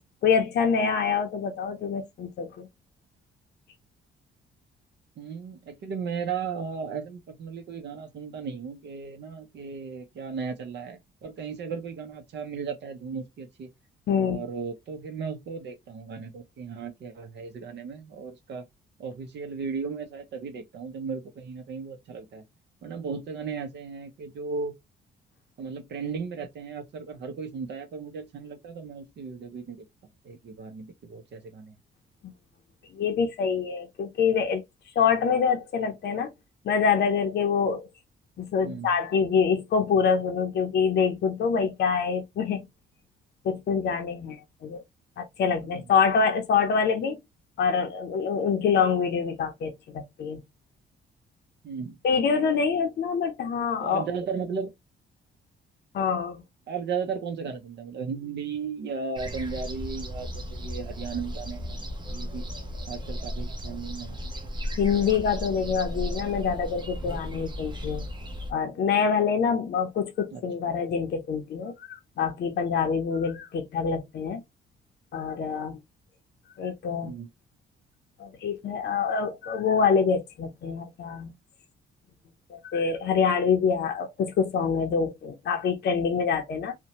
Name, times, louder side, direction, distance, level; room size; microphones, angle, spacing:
voice 1, 0.2-2.7 14.1-14.4 32.2-32.3 32.9-34.6 35.0-36.3 36.6-37.9 38.4-42.6 43.4-44.8 45.2-47.2 47.6-50.4 52.0-54.1 55.9-56.4 64.8-68.1 68.5-74.4 75.1-75.8 76.6-77.1 78.2-81.3 82.5-86.7, left 6 dB, 55° left, 0.6 m, -25 dB
voice 2, 5.2-13.7 14.2-18.6 19.0-22.4 22.8-24.7 25.6-29.9 30.2-31.8 38.6-38.9 45.6-45.8 51.6-52.0 53.8-54.7 56.7-62.5 62.9-64.2 70.3-70.7 77.0-77.3, right 5 dB, 60° right, 0.6 m, -35 dB
sound 1, 59.1-68.5, equal, 25° right, 0.8 m, -35 dB
2.6 x 2.1 x 2.8 m
cardioid pair, 90°, 20 cm